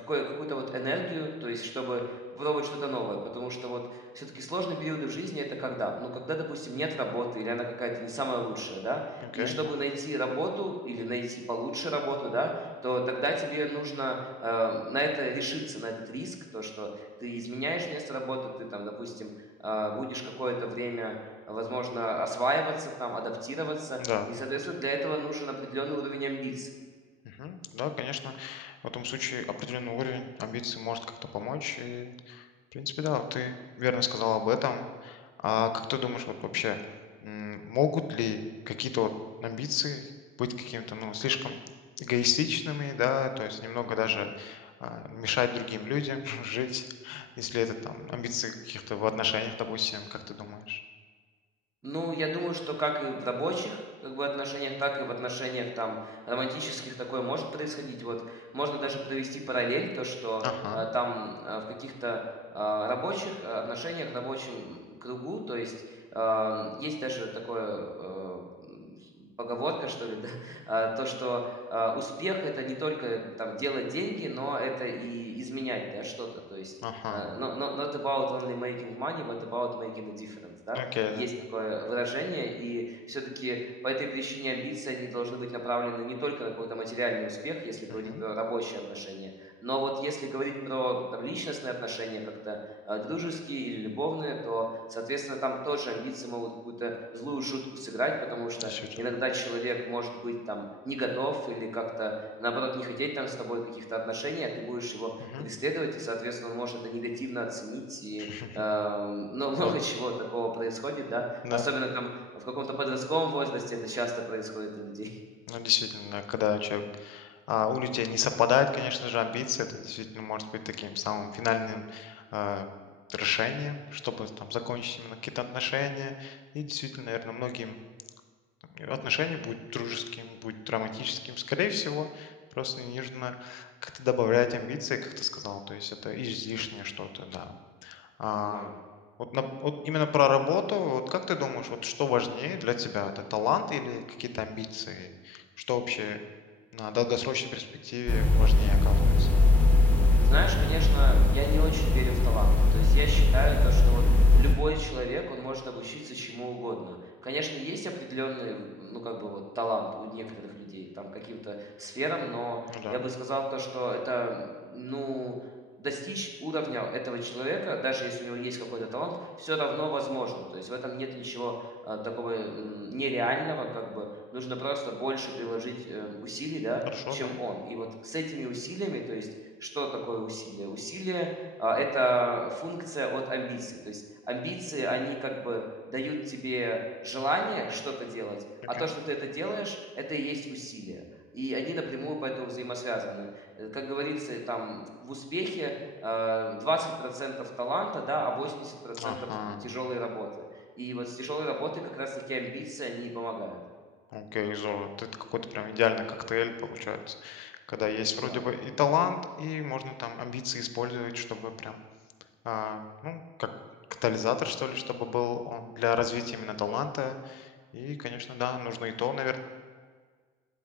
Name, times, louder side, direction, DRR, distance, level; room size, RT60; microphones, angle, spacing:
voice 1, 0.1-21.2 21.5-24.0 24.3-26.7 44.0-44.1 51.8-60.4 60.7-62.2 62.5-68.4 68.7-76.8 77.1-115.2 138.4-138.7 150.2-165.3 165.8-174.1 174.3-176.8 177.1-179.3 179.6-185.6 185.9-188.4 188.7-191.0 191.3-199.2 199.4-200.3 200.5-203.6 208.1-208.4, right 1 dB, 15° right, 3 dB, 1.0 m, -33 dB
voice 2, 9.2-9.7 24.0-24.3 27.3-31.0 31.3-36.8 37.2-38.4 38.7-39.1 39.4-40.1 40.4-41.6 42.0-50.8 60.4-60.8 76.8-77.2 80.7-81.2 88.0-88.2 98.6-99.1 105.2-105.5 108.2-108.6 109.5-109.8 111.4-111.6 115.5-122.7 123.1-127.8 128.7-137.5 137.8-138.7 139.3-146.2 146.7-149.3 154.0-154.2 162.7-163.0 176.9-177.4 188.7-188.9 199.0-199.7 204.1-211.8 212.4-213.5 214.0-219.4, left 10 dB, 90° left, 11 dB, 0.4 m, -31 dB
sound 1, 148.1-154.5, left 2 dB, 10° left, 0.8 m, -20 dB
10.0 x 3.9 x 2.4 m, 1.5 s
supercardioid pair, 75°, 19 cm